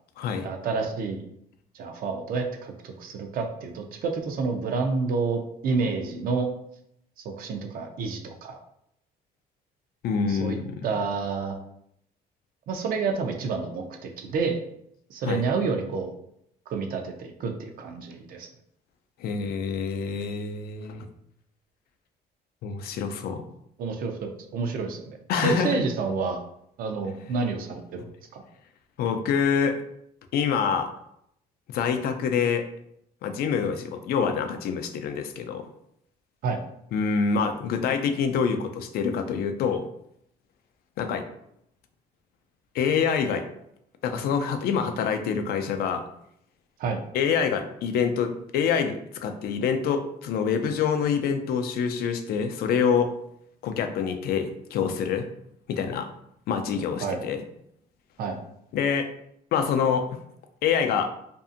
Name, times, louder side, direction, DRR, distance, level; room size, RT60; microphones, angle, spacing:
voice 1, 0.4-1.2 1.7-6.5 7.2-8.6 10.3-10.6 10.8-11.6 12.7-14.6 15.1-16.1 16.7-18.5 23.8-26.4 26.8-28.1 28.3-28.4 36.4-36.6 46.8-47.0 57.0-57.2 58.2-58.4, right 4 dB, 60° right, 5 dB, 0.5 m, -29 dB
voice 2, 10.0-10.8 15.2-15.4 19.2-21.1 22.6-23.4 25.3-25.8 28.0-28.1 29.0-29.8 30.3-30.9 31.7-32.7 33.2-35.7 36.9-39.9 41.0-41.3 42.7-43.5 44.0-46.0 47.1-53.1 53.6-55.3 55.7-56.1 56.5-57.4 58.7-59.1 59.5-60.2 60.6-61.1, left 6 dB, 65° left, 7 dB, 0.4 m, -26 dB
2.6 x 2.4 x 2.4 m, 0.74 s
cardioid pair, 110°, 17 cm